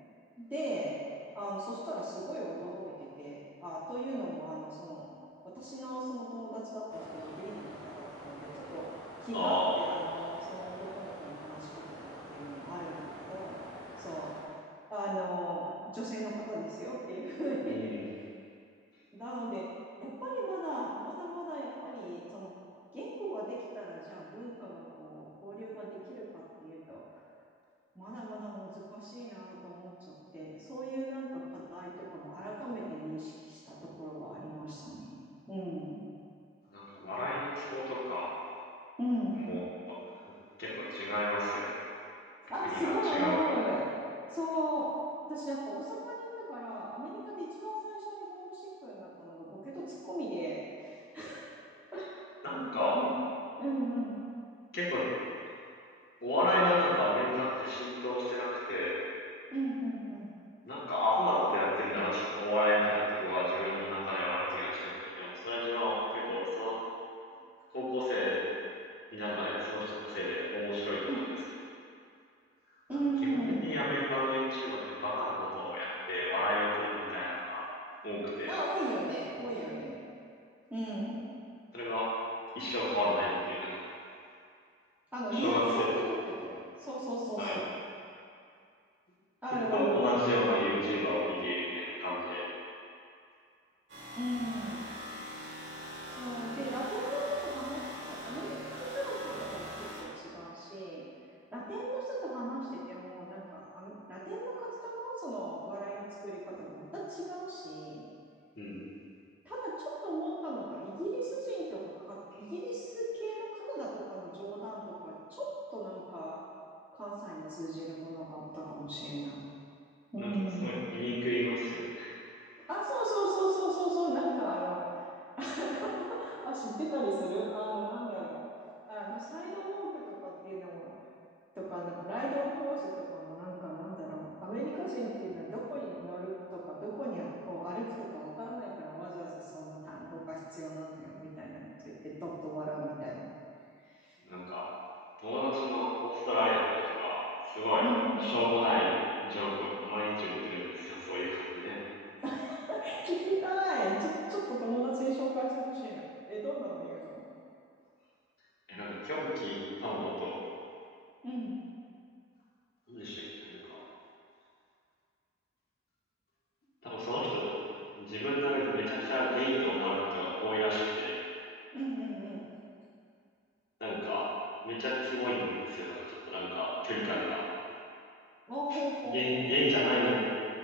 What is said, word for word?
で、あの、そしたらすごい驚いてて、あ、というのも、あの、その、私のその友達だったっていうのはゲイの方だったので、ちょっと気があって、あの、その男の子に話しかけたっていうのもあるんだけど、そう、あの、女性の方ですよっていうふうになので、やっぱりまだ、まだまだやっぱり、その、言語ができたら、じゃあ文化がこう、交流ができるかっていうと、まだまだ難しいなと思っちゃって、そういうなんか課題とかも改めて認識したところはありましたね。うん。なんか笑いのツボとかうん。も結構違いますよね。あ、国が違すごい思うと。う。そう。私やっぱ大阪にいたから、アメリカで一番最初にホームシックになったのがボケとツッコミで、なんかね。うんうん。結構お笑いがなんかアメリカって浸透してなくて、うんうんうん。なんかアホなことやってるならお笑いみたいなとこが自分の中ではあった気がしてて、でも最初の結構その高校生になるまでその人のせいで面白いと思うんですけど、うなんか基本的ん。にアメリカの連中はなんかバカなことをやって笑いを取るみたいなのが多くて、あ、多いよね。多いよね。うん。それが一生変わらないっていう、なんかあの、リアクション小学生、取るってこと。そうそうそうはい。そう。ずっあと同じのような YouTuber を見ているみたいな感じで、ー、うん。そう。で、ラテンの人と話す、アメリカの人の人とかも結構違うし、ラテンの人と話してても、なんか、あラテンの方のその笑いの作り方もまた違うし、うん。ただちょっと思ったのが、イギリス人とかか、イギリス系のカナダとかの冗談とか、ちょっとなんか関西に通じるものがあったかもしれない。うなんかすごいん。言いにくいますよね。あ、そうそうそうそうそうそう、なんかあの、あ、知ってたりするあの、なんだろう。あの、サイドウォークとかっていうのも、とか、なんかライドホースとかもなんかなんだろう。アメリカ人っていうのはどこに乗るとか、どこにを歩くとかわかんないからわざわざそんな単語が必要なのよ、みたいなこと言って、どっと笑うみたいな。なんか、友達のオーストラリアの人が、すごい、うん。しょうもないジョークを毎日言ってるんですよ、そういう感じで。聞きたい。ちょ、ちょっと友達に紹介してほしいな。え、どんなの言うの？え、なんか狂気単語と、うん。何でしたっけ、なんか、多分その人、自分なりにめちゃくちゃゲイと思われることが多いらしくて、うんうんうん。なんか、めっちゃキモいんですよ、なんかちょっとなんか、距離感が。おほほゲイ、ほ。ゲイじゃないのに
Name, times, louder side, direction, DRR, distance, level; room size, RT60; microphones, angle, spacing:
voice 1, 0.4-1.0 1.3-5.1 5.4-8.9 9.2-13.6 14.0-14.3 14.9-18.2 19.1-19.7 20.0-22.5 22.9-27.0 27.9-35.1 35.5-36.0 39.0-39.4 42.4-43.8 44.3-44.9 45.3-51.4 51.9-52.0 52.8-53.1 53.6-54.2 59.5-60.3 71.1-71.2 72.9-73.6 78.5-80.0 80.7-81.3 85.1-87.6 89.4-90.1 94.2-94.8 96.1-101.0 101.5-108.0 109.4-116.4 116.9-119.4 120.1-120.8 122.7-125.1 125.4-128.4 128.9-130.9 131.5-143.3 144.0-144.1 147.8-148.2 152.2-157.2 161.2-161.6 171.7-172.5 178.5-179.6, right 1 dB, 10° right, -9 dB, 1.0 m, -37 dB
Cumberland-Oystercatchers, 6.9-14.5, equal, 20° left, 1.0 m, -48 dB
voice 2, 9.3-9.8 17.7-18.0 36.7-38.3 39.3-39.6 40.6-41.8 42.6-43.3 52.4-52.9 54.7-55.0 56.2-58.9 60.6-64.9 65.2-66.8 67.7-68.4 69.1-71.3 72.9-73.0 73.6-77.6 78.0-78.5 81.7-82.1 82.5-83.7 85.3-85.9 87.4-87.5 89.7-92.4 108.6-108.8 120.2-120.3 120.6-122.1 144.2-144.7 145.2-147.9 148.2-151.8 158.7-160.4 162.9-163.8 166.8-167.4 168.0-171.2 173.8-174.2 174.6-177.4 179.1-180.1, left 1 dB, 55° left, -8 dB, 1.6 m, -32 dB
sound 1, 93.9-100.0, equal, 80° right, 1.5 m, -43 dB
7.6 x 6.1 x 2.5 m, 2.3 s
head